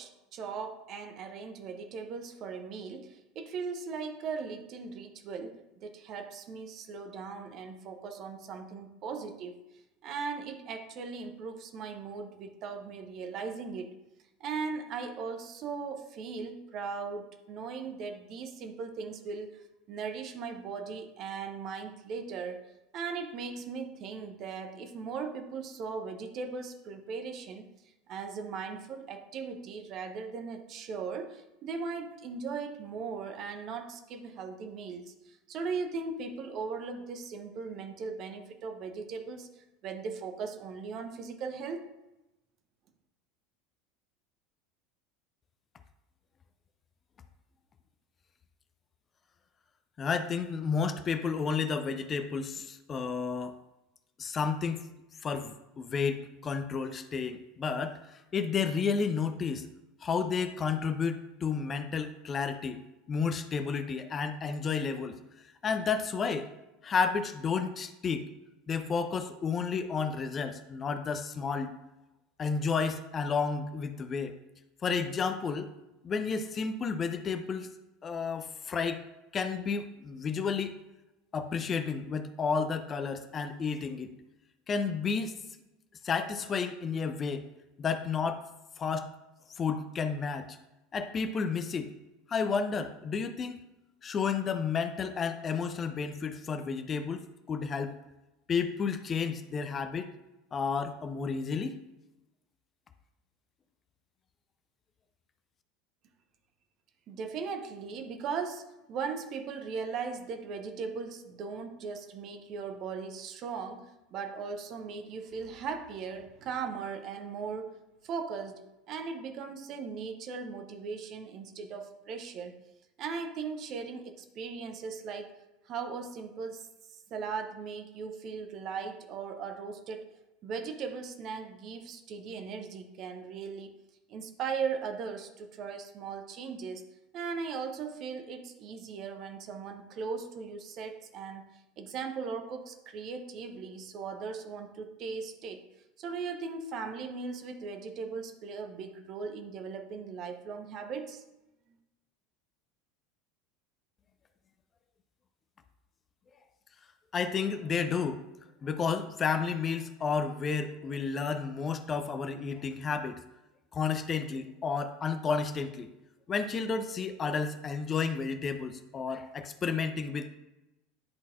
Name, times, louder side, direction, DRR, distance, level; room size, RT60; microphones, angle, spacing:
voice 1, 0.0-9.6 10.0-13.9 14.4-27.7 28.1-41.9 107.1-122.6 123.0-125.4 125.7-126.7 127.1-130.1 130.4-133.7 134.1-141.5 141.8-145.6 146.0-151.2, right 5 dB, 45° right, 6 dB, 0.7 m, -38 dB
voice 2, 50.0-53.6 54.2-54.8 55.2-59.7 60.0-62.8 63.1-65.2 65.6-66.5 66.8-68.3 68.7-71.7 72.4-74.3 74.8-75.7 76.0-77.7 78.0-79.0 79.3-80.8 81.3-84.1 84.7-85.3 86.0-87.4 87.8-88.4 88.8-89.1 89.6-90.6 90.9-91.9 92.3-93.6 94.0-98.0 98.5-100.1 100.5-101.8 157.1-158.2 158.6-163.2 163.7-165.9 166.3-170.3, left 5 dB, 30° left, 9 dB, 0.5 m, -31 dB
10.5 x 4.0 x 2.5 m, 0.97 s
figure-of-eight pair, 75°, 0 cm